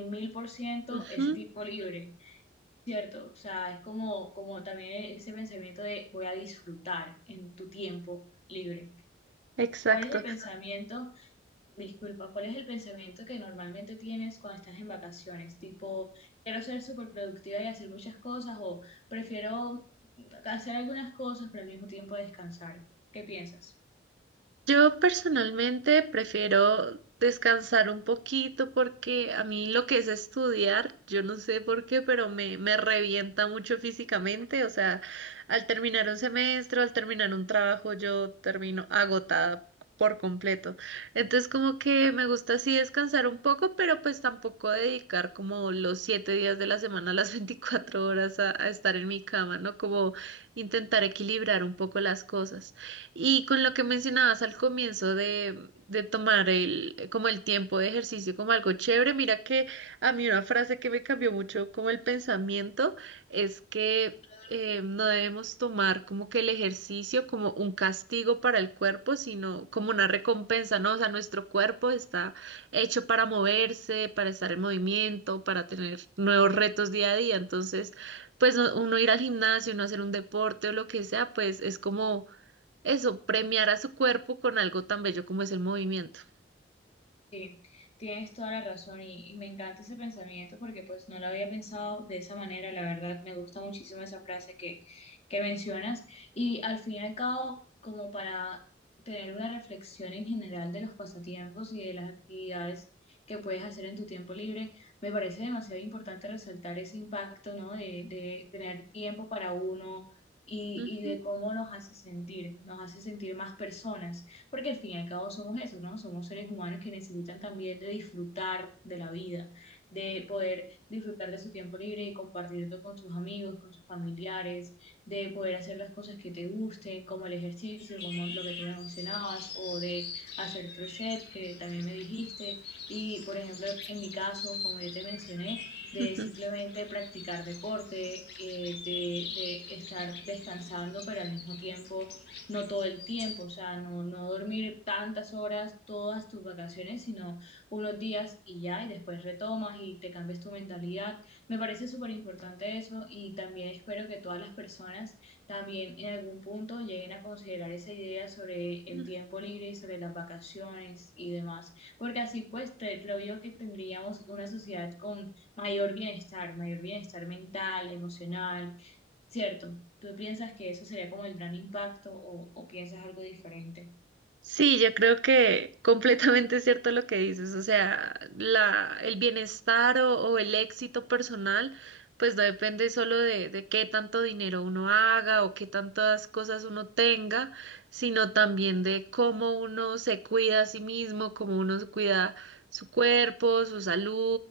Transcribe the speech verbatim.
mil por ciento ese tiempo libre, ¿cierto? O sea, es como, como también ese pensamiento de voy a disfrutar en tu tiempo libre. ¿Cuál es el Exacto. pensamiento, disculpa, cuál es el pensamiento que normalmente tienes cuando estás en vacaciones? Tipo, quiero ser súper productiva y hacer muchas cosas o prefiero hacer algunas cosas pero al mismo tiempo descansar. ¿Qué piensas? Yo personalmente prefiero descansar un poquito porque a mí lo que es estudiar, yo no sé por qué, pero me, me revienta mucho físicamente. O sea, al terminar un semestre, al terminar un trabajo, yo termino agotada por completo. Entonces como que me gusta así descansar un poco, pero pues tampoco dedicar como los siete días de la semana, las veinticuatro horas a, a estar en mi cama, ¿no? Como intentar equilibrar un poco las cosas. Y con lo que mencionabas al comienzo de, de tomar el, como el tiempo de ejercicio como algo chévere, mira que a mí una frase que me cambió mucho como el pensamiento es que eh, no debemos tomar como que el ejercicio como un castigo para el cuerpo, sino como una recompensa, ¿no? O sea, nuestro cuerpo está hecho para moverse, para estar en movimiento, para tener nuevos retos día a día. Entonces, pues no- uno ir al gimnasio, uno hacer un deporte o lo que sea, pues es como eso, premiar a su cuerpo con algo tan bello como es el movimiento. Sí, tienes toda la razón y, y me encanta ese pensamiento porque pues no lo había pensado de esa manera, la verdad me gusta muchísimo esa frase que, que mencionas y al fin y al cabo como para tener una reflexión en general de los pasatiempos y de las actividades que puedes hacer en tu tiempo libre, me parece demasiado importante resaltar ese impacto, ¿no? de, de tener tiempo para uno y, y Ujú. de cómo nos hace sentir, nos hace sentir más personas, porque al fin y al cabo somos eso, ¿no? Somos seres humanos que necesitan también de disfrutar de la vida, de poder disfrutar de su tiempo libre y compartirlo con sus amigos, con sus familiares, de poder hacer las cosas que te gusten, como el ejercicio, como lo que tú me mencionabas, o de hacer crochet, que también me dijiste, y por ejemplo, en mi caso, como yo te mencioné, de simplemente practicar deporte, eh, de, de estar descansando, pero al mismo tiempo, no todo el tiempo, o sea, no, no dormir tantas horas todas tus vacaciones, sino unos días y ya, y después retomas y te cambias tu mentalidad. Me parece súper importante eso y también espero que todas las personas también en algún punto lleguen a considerar esa idea sobre el tiempo libre y sobre las vacaciones y demás, porque así pues te- creo yo que tendríamos una sociedad con mayor bienestar, mayor bienestar mental, emocional, ¿cierto? ¿Tú piensas que eso sería como el gran impacto o, o piensas algo diferente? Sí, yo creo que completamente es cierto lo que dices, o sea, la, el bienestar o, o el éxito personal, pues no depende solo de, de qué tanto dinero uno haga o qué tantas cosas uno tenga, sino también de cómo uno se cuida a sí mismo, cómo uno cuida su cuerpo, su salud.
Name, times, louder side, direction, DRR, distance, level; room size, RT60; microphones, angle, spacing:
voice 1, 0.0-2.4 2.9-8.2 8.5-8.9 9.9-11.3 11.8-19.8 20.2-22.8 23.1-23.7 64.3-64.5 87.3-97.6 97.8-98.6 99.1-102.8 103.3-110.0 110.5-120.6 120.9-165.3 165.6-169.0 169.3-173.9, left 1 dB, 35° left, 5 dB, 2.2 m, -38 dB
voice 2, 0.9-1.4 9.6-10.2 24.7-39.6 40.0-64.1 64.5-82.2 82.8-86.2 110.8-111.2 136.0-136.3 158.9-159.1 174.5-194.4, right 5 dB, 85° right, 15 dB, 0.8 m, -28 dB
sound 1, 127.7-143.4, left 6 dB, 65° left, 2.1 m, -43 dB
14.5 x 7.0 x 6.0 m, 0.42 s
head